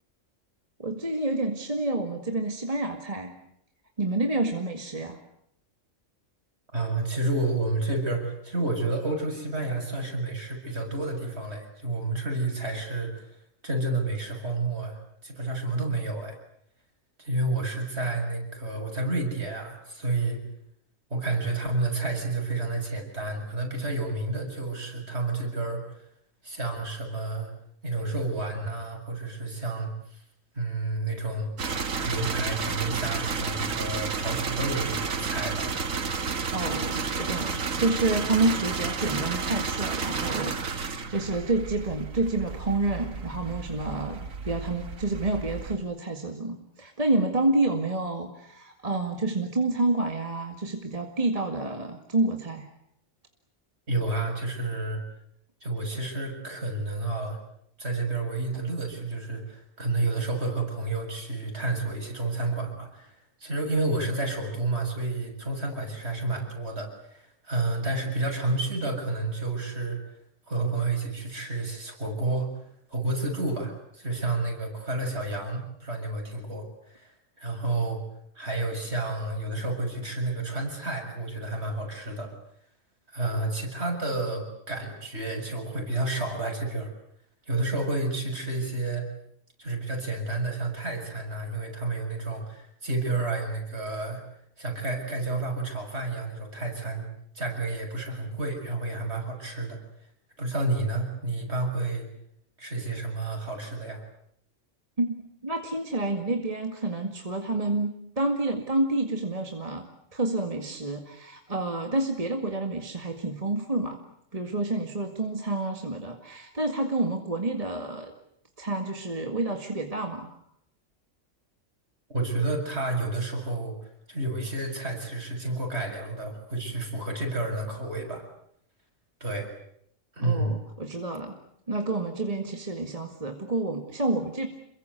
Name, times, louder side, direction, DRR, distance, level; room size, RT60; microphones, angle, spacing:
voice 1, 0.8-3.3 4.0-5.2 36.5-52.7 105.0-105.1 105.4-109.8 110.1-114.0 114.3-118.1 118.6-120.4 130.2-131.4 131.7-134.5, right 2 dB, 30° right, 4 dB, 2.1 m, -29 dB
voice 2, 6.7-13.3 13.6-16.4 17.2-20.4 21.1-26.0 26.4-27.5 27.8-30.2 30.5-31.5 32.0-35.7 53.9-55.0 55.6-57.4 57.8-63.1 63.4-70.0 70.5-72.5 72.9-78.0 78.4-82.3 83.1-86.9 87.5-89.1 89.6-94.2 94.6-97.1 97.3-99.8 100.4-102.1 102.6-104.0 122.1-123.7 124.1-128.2 129.2-129.5 130.1-130.5, right 2 dB, 55° right, 2 dB, 7.2 m, -30 dB
sound 1, 31.6-45.8, right 5 dB, 90° right, 1.9 m, -31 dB
28.0 x 23.0 x 8.2 m, 0.72 s
omnidirectional pair, 1.3 m